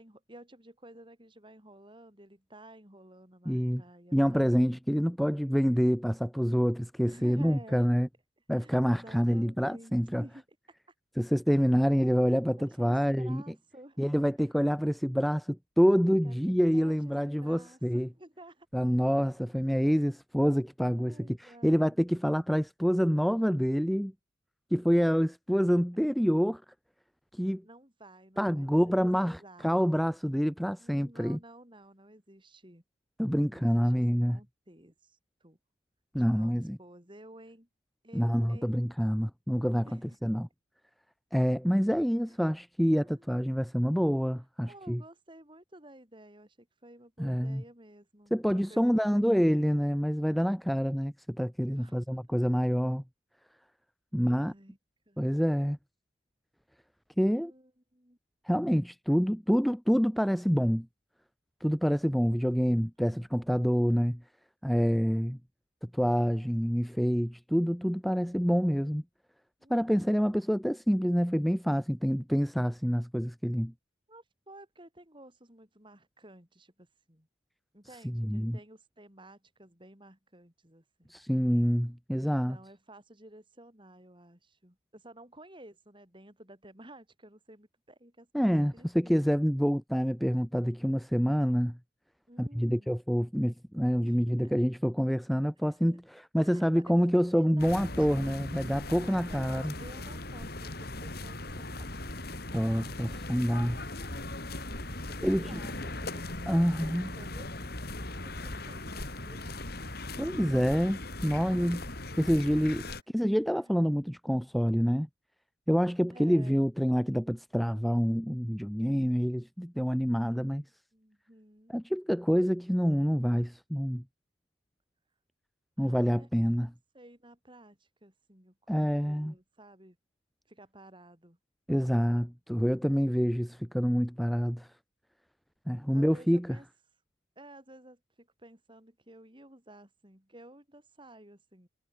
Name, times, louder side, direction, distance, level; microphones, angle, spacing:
voice 1, 0.0-4.8 7.1-7.9 8.5-10.4 12.6-14.0 16.1-16.4 16.7-18.7 20.9-22.0 27.6-29.7 30.8-32.8 33.5-34.0 34.3-35.6 36.2-37.7 38.0-38.7 39.9-40.2 42.3-42.4 42.9-43.3 44.7-50.1 51.7-52.6 54.1-54.8 55.1-55.3 57.4-58.2 62.6-63.3 69.6-70.2 74.1-77.3 77.7-81.1 82.2-89.4 92.3-92.9 94.0-94.5 95.6-96.0 96.4-98.5 99.1-102.0 103.1-104.0 104.8-107.8 108.2-109.7 110.5-111.0 112.3-113.0 113.5-113.8 116.1-116.6 120.9-121.8 125.8-126.3 126.9-130.0 130.5-131.4 132.0-132.2 135.9-136.7 137.4-141.7, right 1 dB, 25° right, 5.3 m, -53 dB
voice 2, 3.5-3.8 4.1-8.1 8.5-10.2 11.2-13.4 14.0-18.1 18.7-24.1 24.7-26.6 27.3-27.6 28.4-31.4 33.2-34.4 36.1-36.8 38.1-39.9 40.2-40.5 41.3-45.0 47.2-47.6 48.3-53.0 54.1-54.5 55.2-55.8 57.2-57.5 58.5-60.9 61.6-64.2 64.6-65.4 65.9-69.0 69.7-73.7 78.0-78.6 81.1-82.6 88.3-91.8 92.4-99.7 102.5-103.8 105.2-105.5 106.5-107.1 110.2-111.8 112.2-112.8 113.1-115.1 115.7-120.6 121.7-124.0 125.8-126.7 128.7-129.3 131.7-134.7 135.7-136.5, equal, ahead, 0.7 m, -27 dB
sound 1, 97.6-113.0, left 2 dB, 50° left, 4.7 m, -39 dB
head